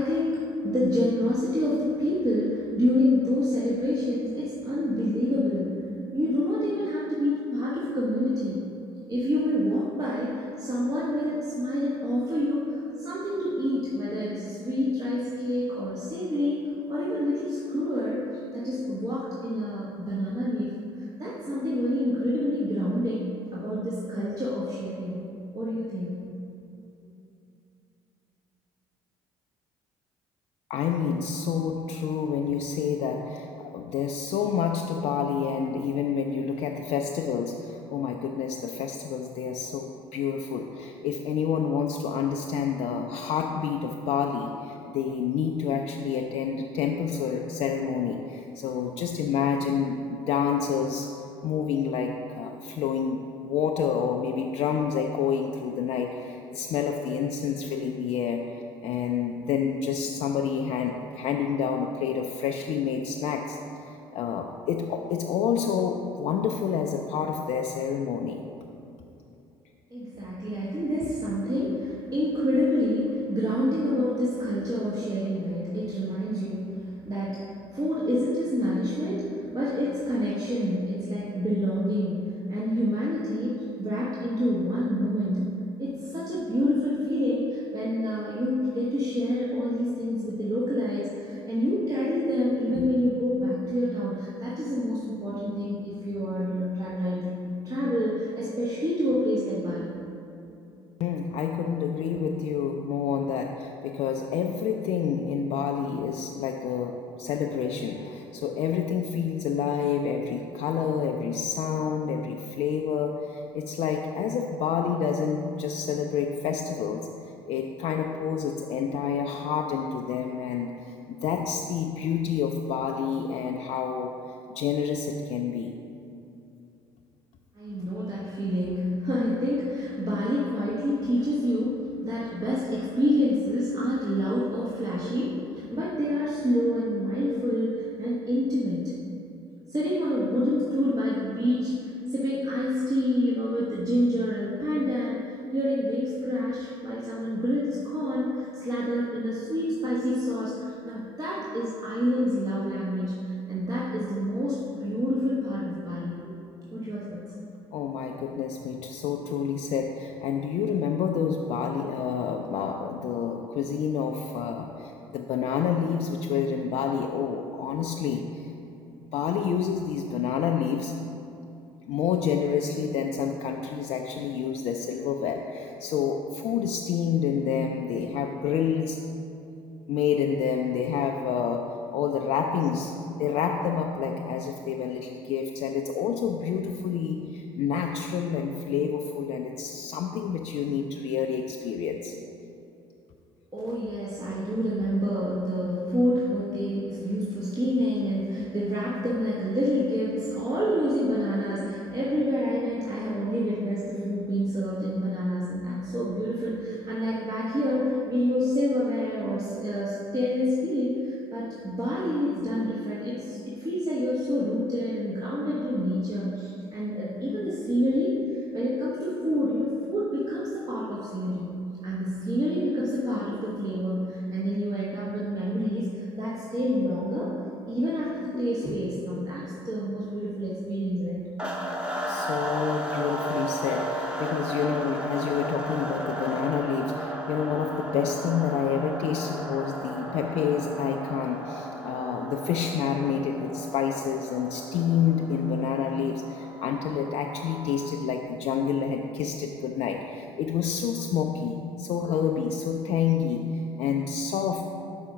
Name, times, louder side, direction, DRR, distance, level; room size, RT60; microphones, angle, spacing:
voice 1, 0.0-5.8 6.1-8.7 9.1-18.2 18.5-25.2 25.5-26.2 69.9-85.5 85.8-99.9 127.5-138.9 139.7-156.3 156.7-157.2 193.5-221.5 221.8-227.3 227.7-231.3, left 1 dB, 30° right, -7 dB, 1.3 m, -28 dB
voice 2, 30.7-51.1 51.4-68.5 101.0-117.1 117.5-125.7 157.7-168.5 169.1-170.9 171.9-179.0 179.9-192.1 232.1-254.7, left 7 dB, 60° left, 3 dB, 0.4 m, -28 dB
sound 1, 231.4-248.1, right 1 dB, 10° right, 1.0 m, -34 dB
5.6 x 4.2 x 6.1 m, 2.7 s
hypercardioid pair, 60°, 12 cm